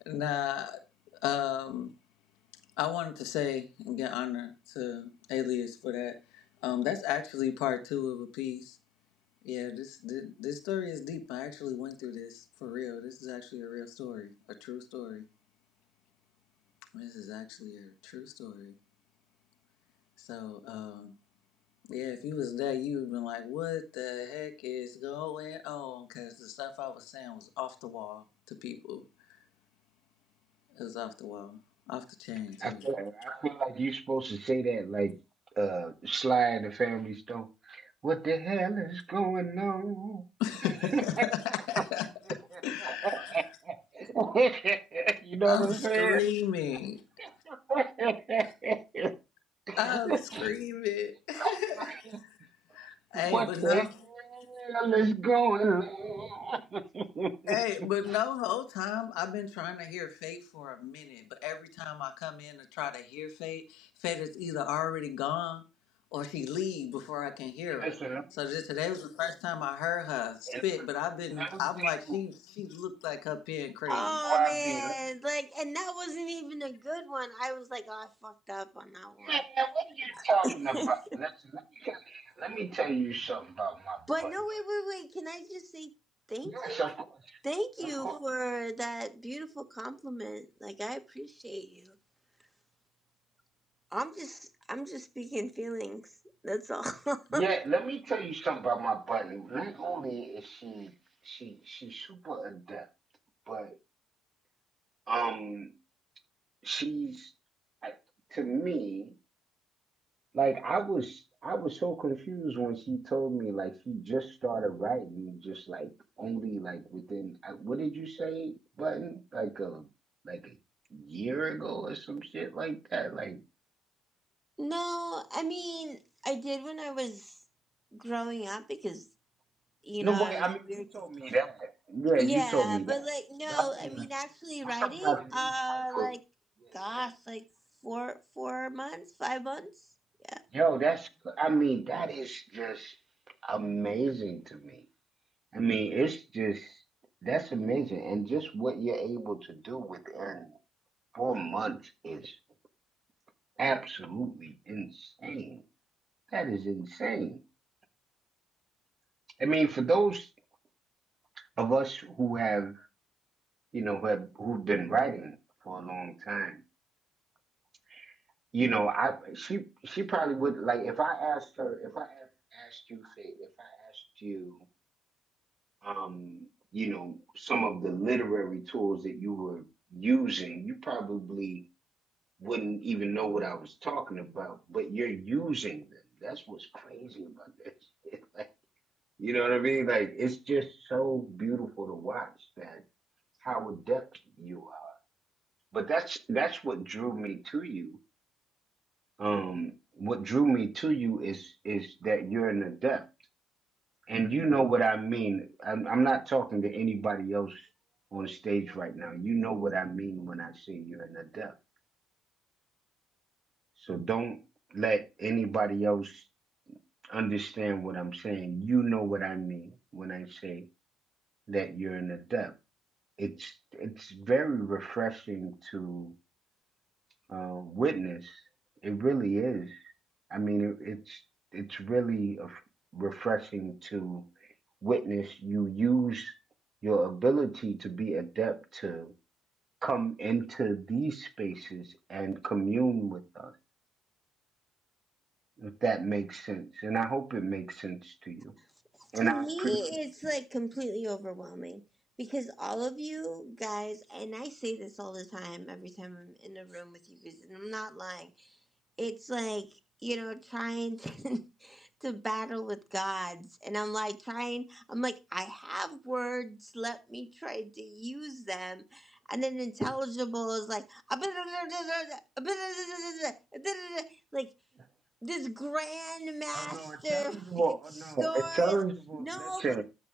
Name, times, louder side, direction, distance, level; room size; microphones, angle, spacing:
voice 1, 0.1-0.8 1.2-1.9 2.8-8.8 9.4-14.3 14.6-15.2 16.9-18.7 20.2-21.1 21.9-29.0 30.7-31.6 31.9-32.9 40.4-41.4 41.7-42.1 42.6-43.4 45.4-47.0 49.8-50.1 50.4-52.1 52.7-53.9 57.5-65.6 66.1-68.0 68.4-74.1, left 11 dB, 85° left, 1.2 m, -35 dB
voice 2, 32.6-35.2 35.6-40.2 40.9-41.0 41.7-41.8 42.5-46.2 47.2-49.1 49.7-50.5 51.4-52.0 53.1-53.8 54.3-57.6 67.8-68.2 70.5-70.6 71.4-72.2 74.2-74.9 79.2-81.3 81.7-84.3 86.5-87.0 87.3-87.4 88.0-88.2 97.3-100.9 101.2-102.9 103.5-103.8 105.1-105.7 106.6-107.3 107.8-108.0 108.3-109.1 110.3-115.9 116.2-119.9 120.2-120.6 120.9-123.4 130.0-132.9 133.5-134.1 134.6-135.2 135.7-136.1 136.9-137.1 140.5-142.9 143.4-144.8 145.5-146.8 147.2-150.5 151.1-151.8 152.0-152.4 153.6-155.6 156.3-157.4 159.4-160.3 161.6-162.7 163.7-165.4 165.6-166.6 167.9-168.1 168.5-174.6 175.8-179.6 179.9-181.6 182.4-187.5 188.0-188.5 189.2-192.3 192.6-192.8 193.4-194.1 194.4-195.0 195.7-198.0 199.2-203.0 204.1-207.7 208.1-211.5 213.8-214.4 214.7-216.2 217.0-220.6 221.5-222.5 223.2-226.1 227.3-228.4 228.8-229.8 230.3-231.2 231.5-232.6 232.9-234.2 234.8-236.3 236.8-239.1 239.8-243.5 245.6-248.5 249.1-249.7 276.5-279.8, right 4 dB, 40° right, 1.4 m, -32 dB
voice 3, 73.9-79.3 80.1-80.9 84.1-85.9 86.3-86.9 87.4-91.9 93.9-96.0 96.4-97.4 124.6-127.3 127.9-129.0 129.8-131.1 132.2-136.2 136.7-137.4 137.8-139.7 140.2-140.4 249.1-251.8 252.2-258.5 259.0-274.5 275.2-277.5 278.2-278.8 279.2-279.8, right 1 dB, 10° right, 1.6 m, -36 dB
13.5 x 5.4 x 3.5 m
supercardioid pair, 70°, 0 cm